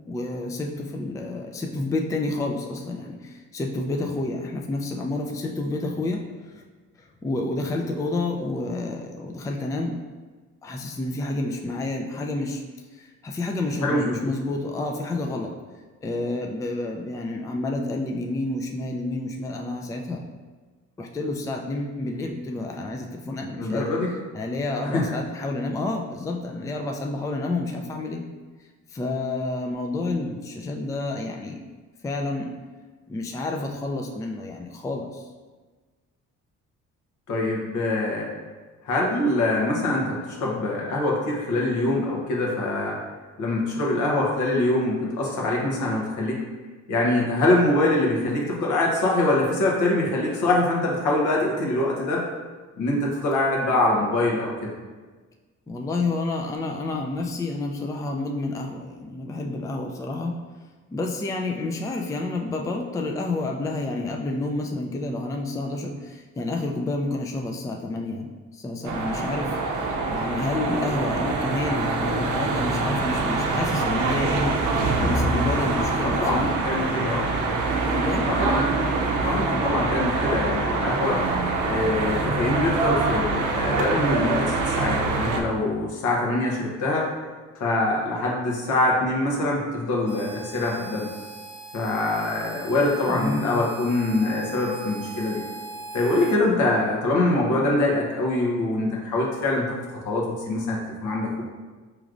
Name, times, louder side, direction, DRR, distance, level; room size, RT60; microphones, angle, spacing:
voice 1, 0.1-6.6 7.0-10.0 10.6-12.6 12.9-15.5 16.0-20.2 21.0-23.9 24.3-28.2 28.9-31.6 32.0-32.5 33.1-35.2 55.7-60.4 60.9-76.5 77.8-78.3 93.1-93.6, left 2 dB, 10° left, 1 dB, 0.3 m, -29 dB
voice 2, 13.8-14.2 23.6-24.1 24.9-25.0 37.3-38.3 38.8-43.0 43.4-46.4 46.9-52.2 52.8-54.7 76.0-77.3 78.3-81.2 81.6-87.1 87.6-91.1 91.7-95.4 95.9-101.4, left 2 dB, 80° left, -2 dB, 1.1 m, -24 dB
sound 1, 68.8-85.4, right 3 dB, 80° right, 0.6 m, -25 dB
Harmonica, 90.0-96.4, right 3 dB, 45° right, 1.1 m, -40 dB
4.7 x 3.1 x 2.5 m, 1.4 s
cardioid pair, 90°, 30 cm